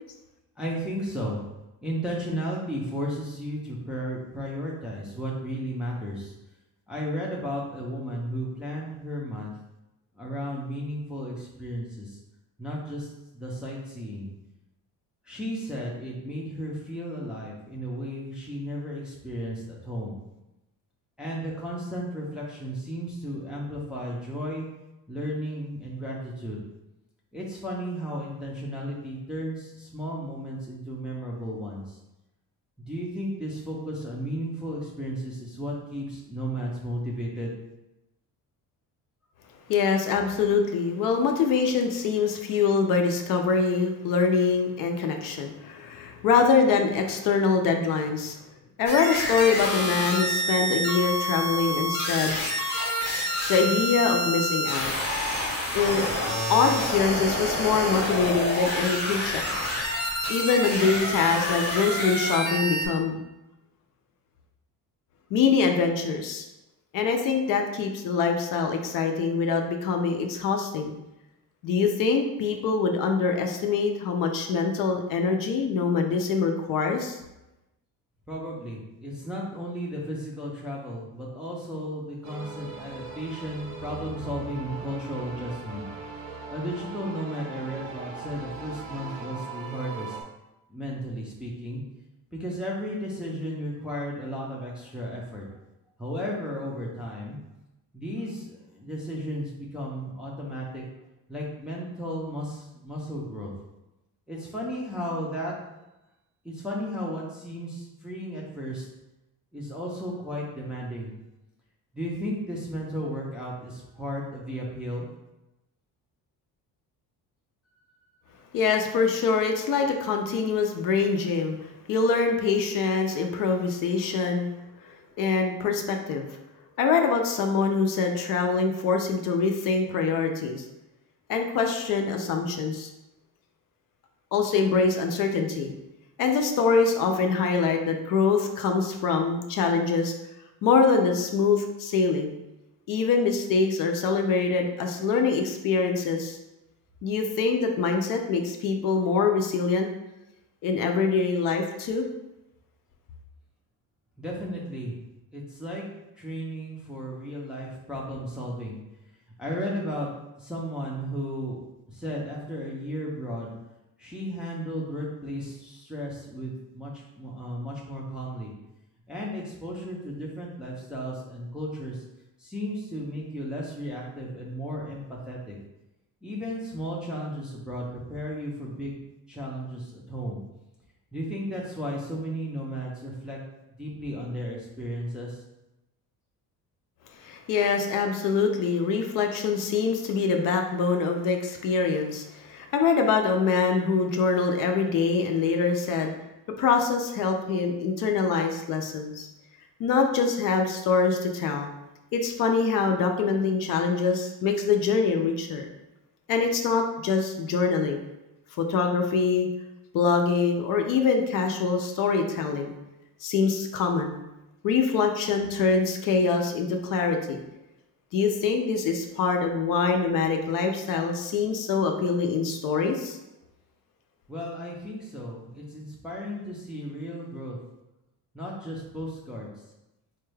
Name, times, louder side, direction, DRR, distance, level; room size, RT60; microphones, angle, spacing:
voice 1, 0.6-1.4 1.8-6.3 6.9-9.5 10.2-12.2 12.6-13.1 13.3-14.3 15.3-20.1 21.2-24.7 25.1-26.6 27.3-32.0 32.9-37.5 78.3-85.9 86.5-90.1 90.7-91.8 92.3-95.4 96.0-97.4 97.9-100.8 101.3-103.5 104.3-105.5 106.4-108.9 109.5-111.1 111.9-115.1 154.2-155.0 155.3-155.8 156.2-158.8 159.4-160.1 160.4-161.6 161.9-163.5 164.0-168.5 169.1-172.0 172.4-175.6 176.2-179.0 179.3-180.4 181.1-183.4 183.8-185.4 224.3-227.6 228.3-229.5, equal, 5° right, -5 dB, 0.4 m, -34 dB
voice 2, 39.7-48.4 48.8-52.4 53.5-54.9 55.7-56.0 56.5-59.4 60.3-63.2 65.3-66.5 66.9-70.9 71.6-77.2 118.5-121.6 121.9-124.5 124.8-124.9 125.2-126.4 126.8-130.6 131.3-132.9 134.3-135.7 136.2-140.1 140.6-142.3 142.9-146.4 147.0-149.9 150.6-152.0 187.2-196.1 196.6-199.3 199.8-201.7 202.1-205.7 206.3-208.0 208.6-209.5 209.9-212.7 213.2-214.2 214.6-217.4 218.1-223.2, left 5 dB, 65° left, 4 dB, 0.5 m, -24 dB
sound 1, 48.9-62.9, equal, 25° left, 0.8 m, -28 dB
sound 2, 82.2-90.2, right 4 dB, 70° right, 0.7 m, -40 dB
4.1 x 2.3 x 3.2 m, 0.94 s
cardioid pair, 170°, 36 cm